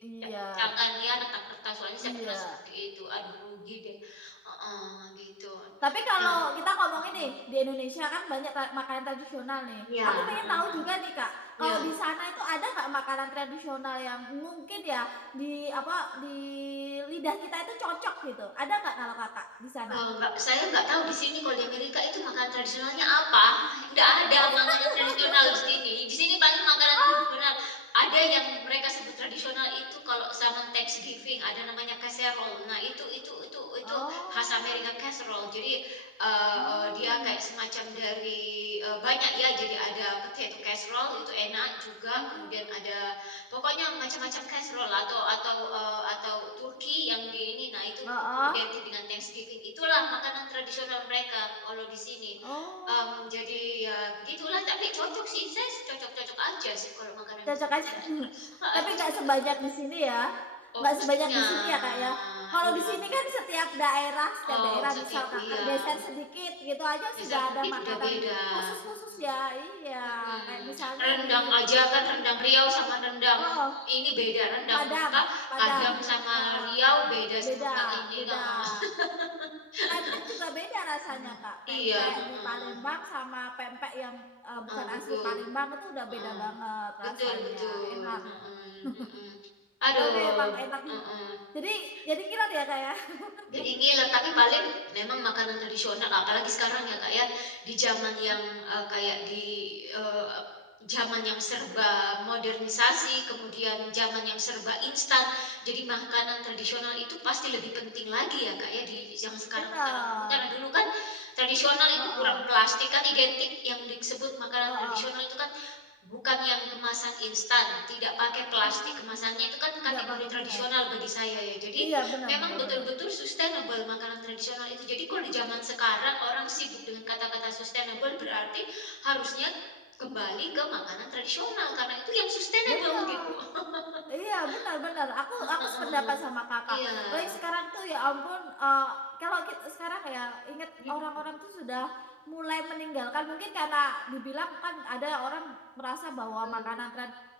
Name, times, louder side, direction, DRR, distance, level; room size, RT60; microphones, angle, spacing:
voice 1, 0.0-0.7 2.0-2.6 5.8-20.0 24.4-25.6 26.9-27.6 33.8-34.8 36.6-37.4 42.2-42.7 48.0-48.6 52.4-53.1 57.5-60.4 60.8-62.2 62.5-68.2 68.5-71.5 73.4-73.7 74.7-75.2 75.5-75.9 76.3-76.8 77.4-78.8 79.9-88.2 88.8-88.9 90.0-91.0 91.5-93.4 109.6-110.4 112.0-112.4 114.7-115.1 118.8-119.0 119.9-120.7 121.8-122.9 132.7-133.4 134.1-141.9 142.3-147.1, left 1 dB, 10° left, 2 dB, 2.5 m, -33 dB
voice 2, 0.6-1.2 1.6-5.7 6.2-6.3 9.9-10.8 11.6-11.8 19.9-27.0 27.4-48.6 48.9-57.5 58.3-58.8 60.7-60.8 61.2-62.9 64.4-65.9 67.2-67.4 67.8-68.8 69.1-69.2 70.0-73.6 73.9-79.0 79.7-80.4 81.2-81.3 81.7-82.8 84.7-85.4 86.1-86.5 87.2-89.4 89.8-90.5 90.9-91.4 93.5-100.4 100.8-110.0 110.3-113.3 113.6-115.8 116.0-129.5 130.0-133.4 134.5-134.6 135.4-136.1 136.7-137.3 140.8-140.9 146.4-146.7, left 3 dB, 70° left, 2 dB, 6.3 m, -29 dB
28.5 x 24.0 x 8.6 m, 1.2 s
head